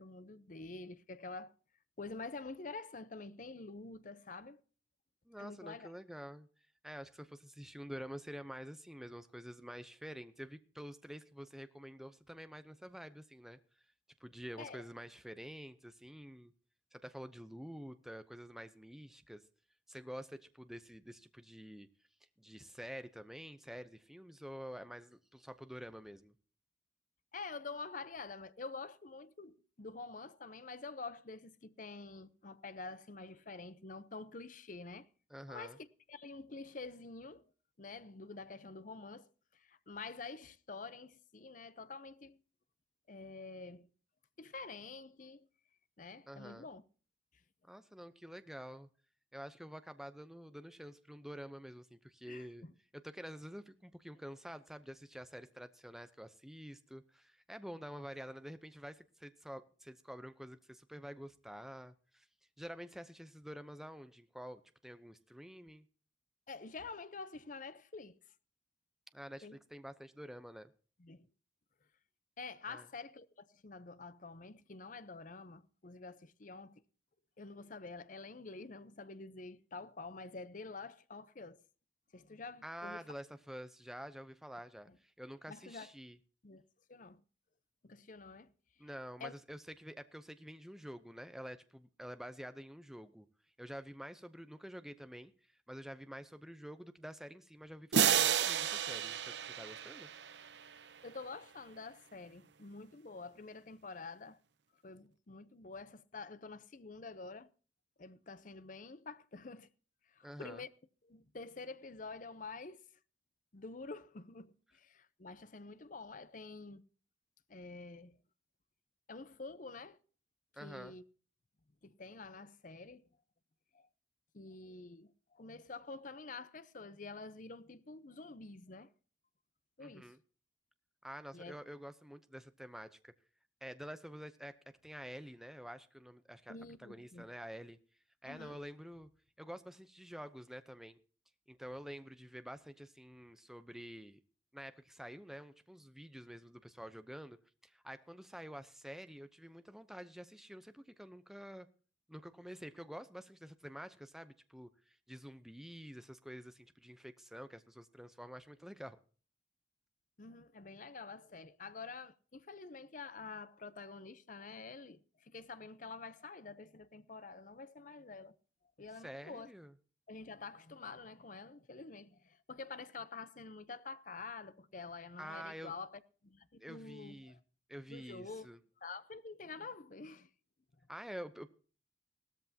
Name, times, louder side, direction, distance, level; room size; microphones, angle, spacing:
voice 1, 0.0-1.5 2.0-4.6 5.4-5.9 14.6-14.8 27.3-35.1 35.5-37.5 37.8-42.4 43.1-43.9 44.4-45.5 46.0-46.8 52.3-52.7 66.5-68.2 69.4-69.6 71.0-71.3 72.4-76.8 77.4-81.6 82.1-83.1 84.9-85.0 85.5-85.9 86.4-86.6 86.9-87.2 87.8-88.5 89.2-89.3 101.0-104.4 104.8-107.5 108.0-109.7 110.1-110.7 111.0-112.9 113.5-116.8 117.5-118.2 119.1-120.0 120.6-121.0 121.8-123.1 123.7-123.9 124.3-128.9 129.8-130.1 131.3-131.5 136.5-137.3 138.2-138.6 160.2-168.4 168.8-169.5 170.1-177.4 177.9-178.5 178.8-180.3, left 4 dB, 45° left, 0.7 m, -48 dB
voice 2, 5.3-6.5 6.8-13.6 14.2-16.5 16.9-19.4 19.9-21.9 22.4-26.3 35.3-35.8 46.3-46.7 47.6-48.9 49.3-52.6 52.9-62.3 62.6-65.9 69.1-70.7 72.7-72.8 82.6-86.2 88.8-93.3 93.6-100.1 110.2-110.6 120.5-121.0 129.8-130.2 131.0-133.1 133.6-134.6 134.8-137.8 138.2-139.1 139.4-141.0 141.5-144.2 144.5-151.7 152.1-159.0 169.0-169.7 175.2-175.7 176.6-177.4 177.7-178.6 180.9-181.5, equal, ahead, 0.6 m, -49 dB
sound 1, 97.9-100.7, right 8 dB, 70° right, 0.7 m, -32 dB
17.5 x 13.5 x 2.8 m
head